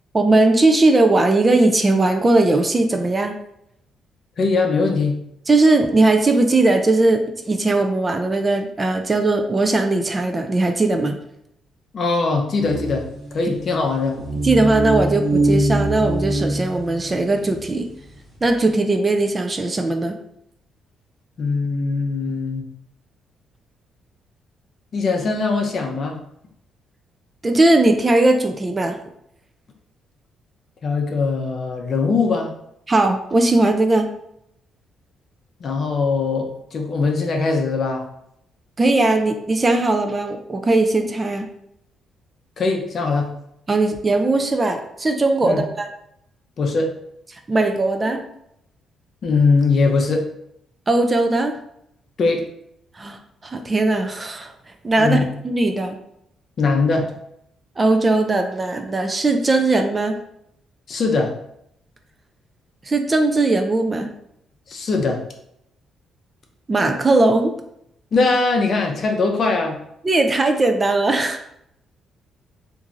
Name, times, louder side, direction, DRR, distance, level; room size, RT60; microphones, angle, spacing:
voice 1, 0.1-3.4 5.5-11.2 14.4-17.9 18.4-20.2 27.4-29.0 32.9-34.1 38.8-41.5 43.7-45.9 47.5-48.3 50.9-51.6 53.0-54.5 54.8-56.0 57.8-60.2 62.9-64.1 66.7-67.6 70.0-71.5, right 2 dB, 25° right, 6 dB, 0.3 m, -19 dB
voice 2, 4.4-5.2 11.9-13.0 13.3-14.2 21.4-22.7 24.9-26.2 30.8-32.5 35.6-38.1 42.6-43.3 45.4-45.6 46.6-46.9 49.2-50.3 52.2-52.4 55.0-55.3 56.6-57.1 60.9-61.4 64.7-65.2 68.1-69.8, left 4 dB, 50° left, 2 dB, 0.6 m, -21 dB
sound 1, 12.6-17.8, right 1 dB, 45° right, 0.9 m, -23 dB
2.9 x 2.6 x 2.5 m, 0.76 s
cardioid pair, 90°, 0 cm